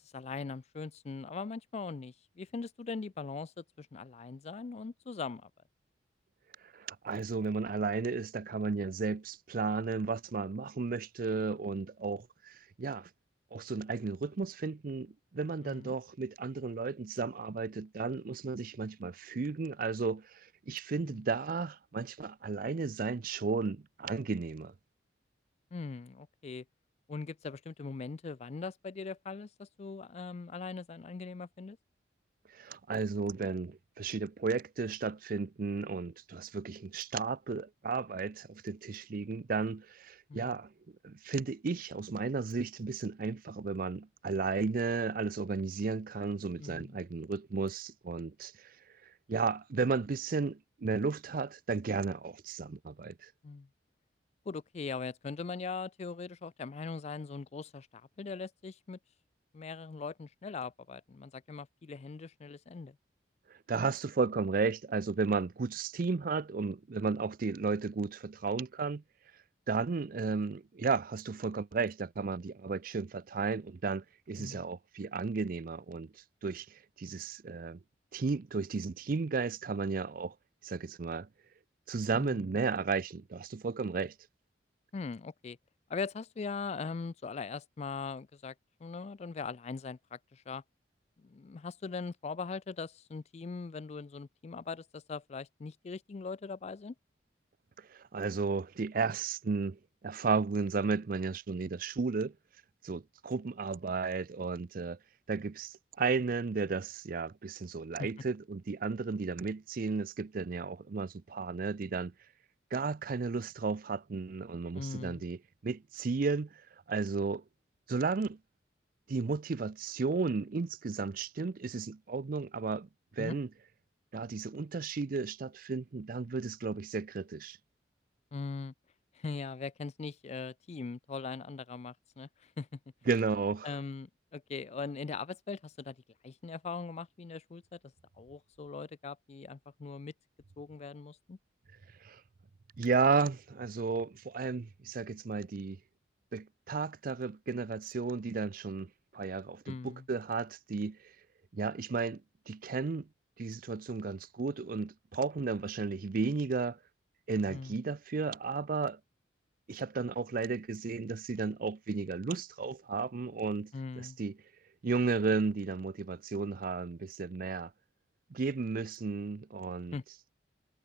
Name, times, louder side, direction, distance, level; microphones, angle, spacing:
voice 1, 0.0-5.5 15.6-15.9 21.0-21.2 25.7-26.6 27.1-31.8 40.3-40.5 46.6-47.0 53.4-53.7 54.5-59.0 59.5-63.0 74.4-74.7 82.1-82.5 84.9-85.6 85.9-88.5 88.8-90.6 91.2-96.9 108.0-108.1 114.7-115.2 123.2-123.4 128.3-128.7 129.2-132.3 132.6-132.7 133.6-136.0 136.2-137.8 138.2-140.1 140.6-141.4 149.7-150.1 157.5-157.8 163.7-164.2 169.9-170.0, left 4 dB, 35° left, 0.4 m, -41 dB
voice 2, 6.7-13.1 13.5-24.7 32.5-40.7 41.0-48.7 49.3-53.3 63.5-69.0 69.7-76.1 76.4-77.8 78.1-80.3 80.6-81.3 81.9-84.1 97.8-102.3 102.8-105.0 105.3-112.1 112.7-116.6 116.9-117.4 117.9-118.4 119.1-122.9 123.1-123.5 124.1-127.6 133.1-133.8 142.0-142.2 142.8-145.8 146.3-151.0 151.5-153.1 153.4-156.8 157.3-159.0 159.7-164.4 164.8-167.7 168.3-170.0, right 4 dB, 50° right, 0.5 m, -34 dB
head